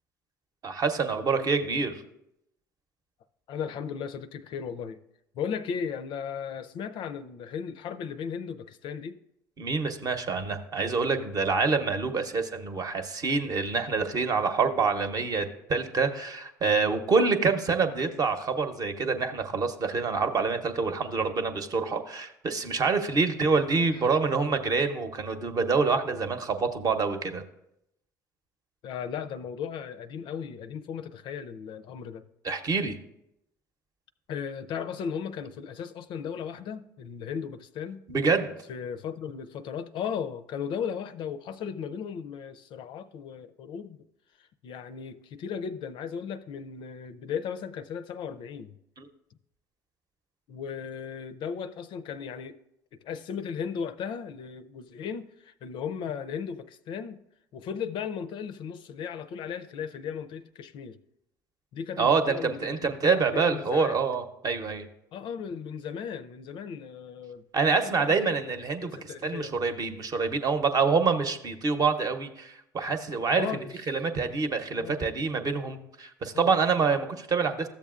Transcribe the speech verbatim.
حسن، اخبارك ايه يا كبير؟ انا الحمد لله يا صديقي بخير والله. بقول لك ايه، انا سمعت عن الهند الحرب اللي بين هند وباكستان دي. مين ما سمعش عنها؟ عايز اقول لك ده العالم مقلوب اساسا، وحاسين ان احنا داخلين على حرب عالميه ثالثه. آه وكل كام سنه بيطلع خبر زي كده ان احنا خلاص داخلين على حرب عالميه ثالثه، والحمد لله ربنا بيسترها. بس مش عارف ليه الدول دي برغم ان هم جيران وكانوا دوله واحده زمان خبطوا بعض قوي كده. آه لا، ده الموضوع قديم قوي، قديم فوق ما تتخيل ال- الامر ده. احكي لي. آه تعرف اصلا ان هم كانوا في الاساس اصلا دوله واحده، الهند وباكستان. بجد؟ في فتره من الفترات اه كانوا دوله واحده، وحصلت ما بينهم صراعات وحروب يعني كتيره جدا. عايز اقول لك من آه، بدايتها مثلا كان سنه سبعة وأربعين، ودوت اصلا كان يعني اتقسمت الهند وقتها لجزئين، اللي هم الهند وباكستان. وفضلت بقى المنطقه اللي في النص اللي هي على طول عليها الخلاف، اللي هي منطقه كشمير. دي كانت اه، ده المنطقه انت بت... اللي انت متابع بقى فيها الحوار. اه نزاعات. اه ايوه ايوه. اه اه من من زمان، من زمان آه انا اسمع دايما ان الهند خمسة وباكستان مش الفينات. قريبين مش قريبين قوي من بعض، او هم مش بيطيقوا بعض قوي. وحاسس وعارف اه ان في بص، خلافات قديمه خلافات قديمه بينهم. بس طبعا انا ما ما كنتش متابع الاحداث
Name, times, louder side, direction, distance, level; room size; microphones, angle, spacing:
voice 1, 0.6-2.0 9.6-27.4 32.4-33.0 38.1-38.5 49.0-49.1 62.0-64.9 67.5-77.7, right 4 dB, 40° right, 0.8 m, -26 dB
voice 2, 3.5-5.0 5.4-9.2 23.9-24.1 28.8-32.3 34.3-38.0 38.7-44.0 44.6-48.7 50.5-52.6 52.9-57.2 57.5-61.0 61.7-62.9 63.1-64.0 65.1-68.2 68.8-69.8 73.4-73.7 74.8-75.0 76.3-76.5, left 7 dB, 55° left, 0.4 m, -36 dB
13.0 x 7.1 x 2.5 m
hypercardioid pair, 65°, 10 cm